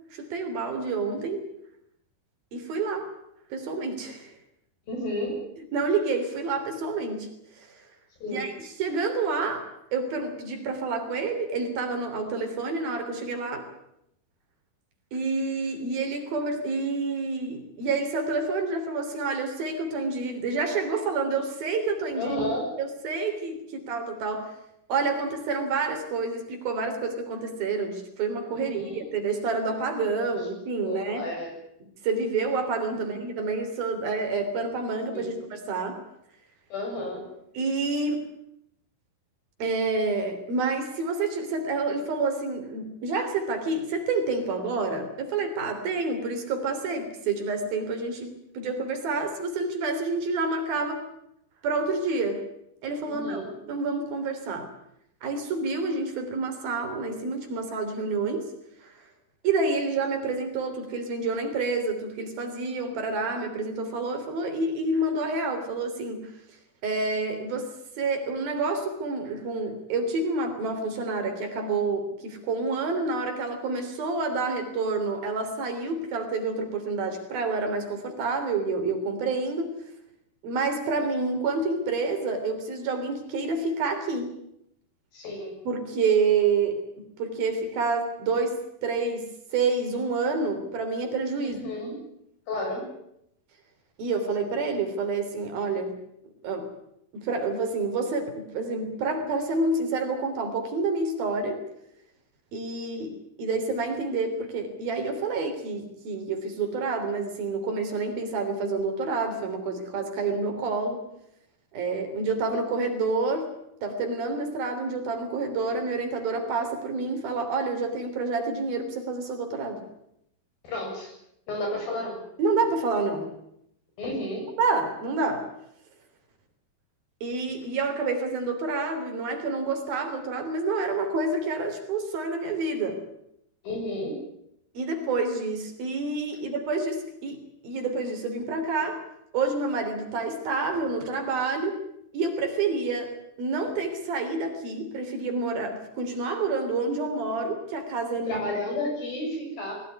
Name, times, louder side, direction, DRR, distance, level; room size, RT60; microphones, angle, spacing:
voice 1, 0.1-1.4 2.5-3.1 3.5-4.3 5.6-7.8 8.3-13.7 15.1-22.4 22.8-24.5 24.9-31.2 31.8-36.0 37.5-38.2 39.6-51.0 51.6-52.5 52.8-54.7 55.2-58.5 58.8-59.0 59.4-66.3 66.8-79.7 80.4-84.3 85.7-86.8 87.2-91.6 94.0-96.0 96.4-96.7 97.1-101.6 102.5-103.1 103.4-111.0 111.7-113.5 113.8-119.8 122.4-123.3 124.6-125.5 127.2-133.0 134.7-139.0 139.3-141.8 142.1-143.1 143.4-148.4, right 3 dB, 65° right, 5 dB, 5.0 m, -28 dB
voice 2, 4.9-5.4 8.2-8.5 22.2-22.7 28.5-29.0 30.8-31.5 32.9-33.2 35.1-35.3 36.7-37.2 53.1-53.5 85.1-85.6 91.4-92.0 92.5-92.9 120.6-121.1 121.5-122.2 124.0-124.5 133.6-134.2 148.3-149.7, left 1 dB, 65° left, 1 dB, 8.9 m, -32 dB
20.5 x 17.0 x 9.7 m, 0.78 s
omnidirectional pair, 4.5 m